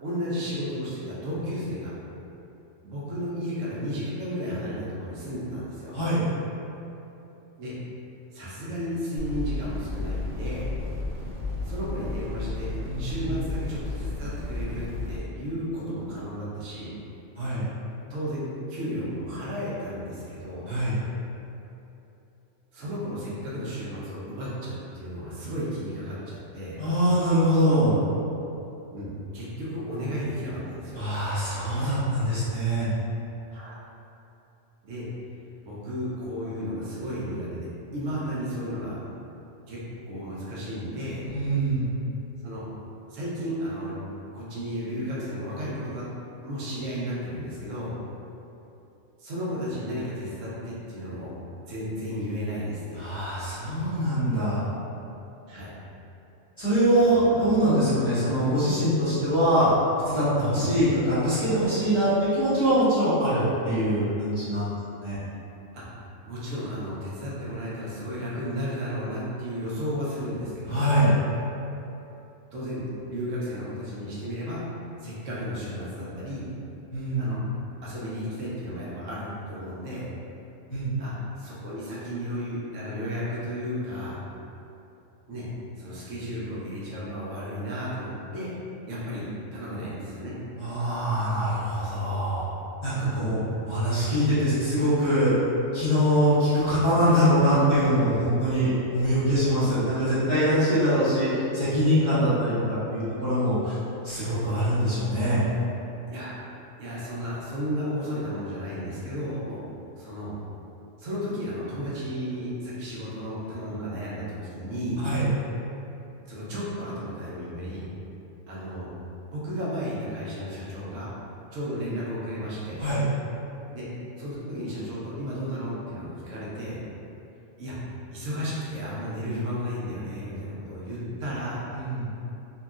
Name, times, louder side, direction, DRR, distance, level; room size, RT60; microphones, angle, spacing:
voice 1, 0.0-1.9 2.8-6.0 7.6-7.8 8.3-10.7 11.7-12.7 13.0-16.9 18.1-20.7 22.7-26.8 28.9-31.1 33.5-33.7 34.8-35.1 35.6-39.0 39.7-39.8 40.1-41.3 42.4-42.7 43.1-44.0 44.3-46.1 46.4-47.9 49.2-51.3 51.7-53.0 55.5-55.7 57.1-57.5 60.5-60.7 65.7-65.8 66.3-70.9 72.5-74.6 75.0-76.5 77.2-77.4 77.8-80.1 81.0-84.2 85.3-85.5 85.8-88.5 88.9-90.3 93.1-93.4 106.1-106.3 106.8-109.6 110.0-110.4 111.0-115.0 116.3-117.9 118.5-118.9 119.3-121.1 121.5-122.8 123.7-123.9 124.2-126.8 127.6-131.7, equal, 80° right, -7 dB, 1.1 m, -33 dB
sound 1, 9.2-15.2, left 2 dB, 60° right, 0.7 m, -33 dB
voice 2, 12.8-13.3 17.3-17.6 20.7-20.9 26.8-27.9 30.9-32.9 41.3-41.9 53.0-54.6 56.6-59.7 60.1-64.7 65.0-65.2 70.7-71.1 76.9-77.4 80.7-80.9 90.6-92.4 92.8-93.4 93.7-95.3 95.7-103.8 104.0-105.4 115.0-115.3 122.8-123.0 131.7-132.1, equal, 25° left, -16 dB, 1.1 m, -23 dB
2.9 x 2.7 x 2.3 m, 2.9 s
omnidirectional pair, 1.3 m